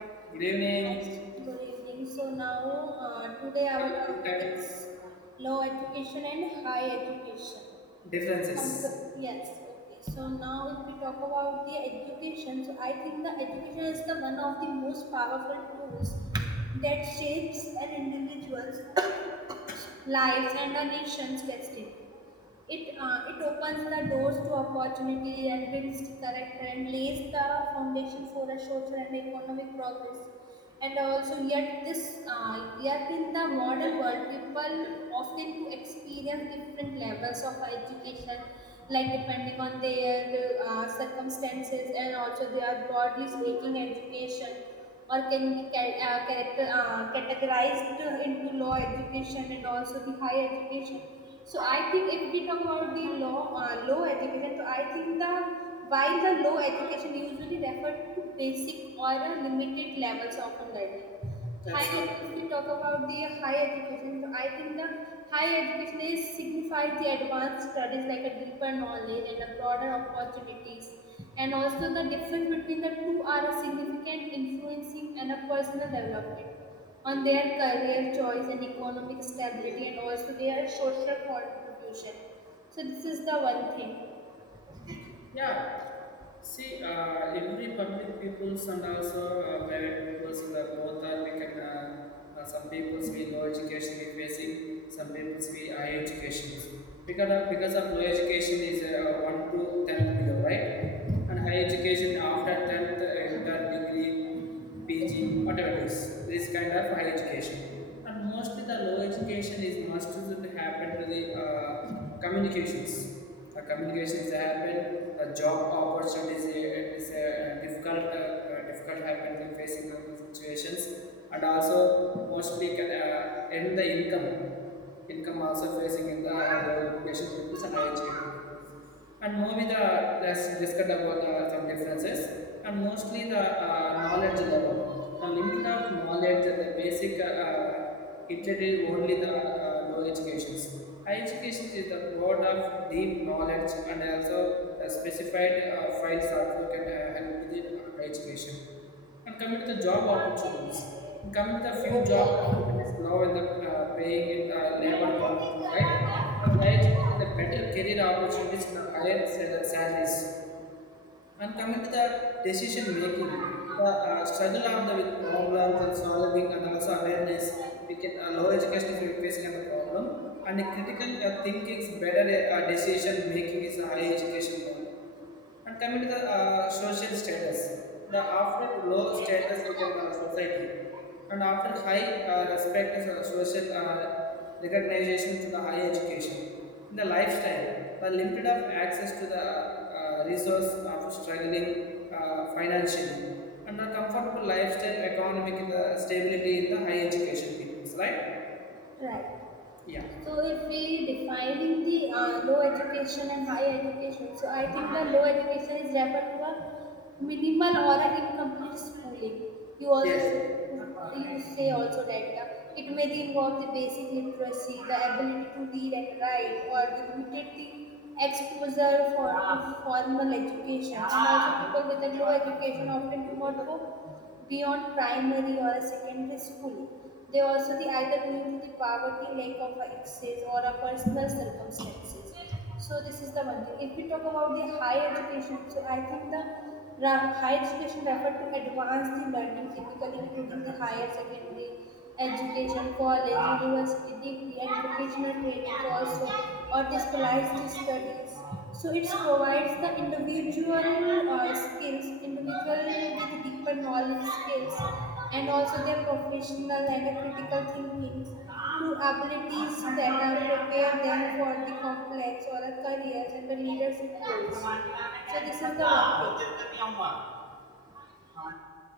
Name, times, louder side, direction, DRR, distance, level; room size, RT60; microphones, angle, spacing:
voice 1, 0.3-1.0 3.8-4.6 8.0-8.7 19.7-19.8 61.6-62.0 85.3-85.7 86.4-91.9 92.3-94.6 95.0-96.7 97.1-100.7 101.3-104.2 104.9-107.7 108.0-111.8 112.2-113.0 113.5-114.9 115.2-120.9 121.3-122.0 122.2-124.4 125.1-128.2 128.5-128.6 129.2-132.3 132.6-134.9 135.2-137.8 138.3-140.7 141.1-148.6 149.3-150.8 151.2-155.4 155.7-155.9 156.4-156.8 157.2-160.2 161.4-163.4 163.8-167.5 167.9-170.1 170.4-175.0 175.6-177.7 178.1-180.7 181.3-184.1 184.6-186.4 186.9-187.7 188.0-191.7 192.1-193.3 193.7-198.2 199.9-200.1 210.0-210.2, left 2 dB, 40° left, 0 dB, 2.0 m, -30 dB
voice 2, 1.5-4.2 5.4-7.0 7.2-7.5 8.6-8.7 9.2-9.4 10.2-13.5 13.7-16.4 16.8-17.4 17.8-18.7 19.0-19.1 20.1-21.9 22.7-25.9 26.2-30.1 30.8-32.0 32.3-35.8 36.0-36.4 36.8-38.4 38.9-43.9 44.1-44.5 45.1-50.8 51.5-55.4 55.9-57.9 58.4-58.5 59.0-60.9 61.2-61.3 61.7-62.0 62.3-64.9 65.3-70.8 71.4-76.2 77.0-81.5 81.8-82.1 82.8-83.9 84.9-85.0 93.1-93.2 101.1-101.8 102.4-102.8 103.2-103.5 105.0-105.8 109.2-109.3 111.8-112.1 126.3-126.7 127.1-127.2 127.5-128.3 133.9-134.8 135.2-135.9 142.4-142.5 150.1-151.2 151.8-152.6 154.9-157.5 158.3-158.6 158.9-159.1 162.7-163.8 164.1-164.2 165.2-165.9 167.5-167.7 170.6-171.0 171.4-171.5 178.1-178.3 179.1-180.1 199.0-199.3 200.3-206.5 207.2-208.7 209.0-209.3 209.8-210.4 210.7-212.4 212.9-217.7 218.2-223.8 224.5-226.8 227.3-228.4 228.8-229.9 230.2-231.5 231.8-231.9 232.3-232.5 232.9-236.5 237.0-241.7 242.2-248.6 248.8-258.2 258.5-267.2 268.4-268.5, right 1 dB, 20° right, 3 dB, 1.3 m, -30 dB
19.0 x 14.5 x 3.9 m, 2.3 s
head